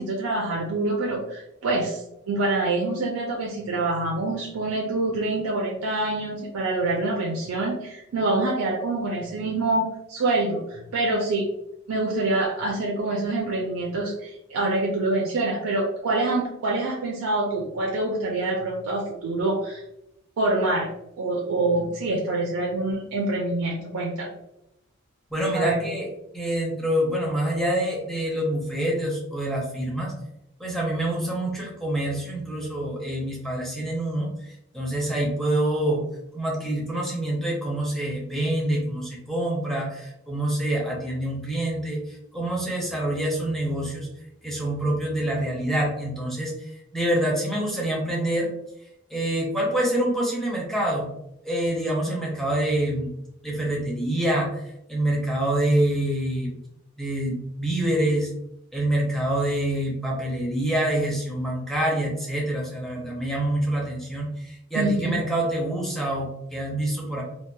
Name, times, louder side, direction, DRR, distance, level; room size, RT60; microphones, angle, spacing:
voice 1, 0.0-11.5 11.9-19.8 20.4-20.9 21.2-24.3 25.5-25.8 64.7-65.2, right 2 dB, 85° right, -2 dB, 0.4 m, -26 dB
voice 2, 25.3-26.1 26.3-30.1 30.6-36.0 36.3-42.0 42.3-44.1 44.4-46.5 46.9-48.5 49.1-51.1 51.4-53.1 53.4-54.6 54.9-56.5 57.0-58.3 58.7-67.2, right 1 dB, ahead, -4 dB, 0.5 m, -26 dB
2.7 x 2.1 x 2.2 m, 0.82 s
head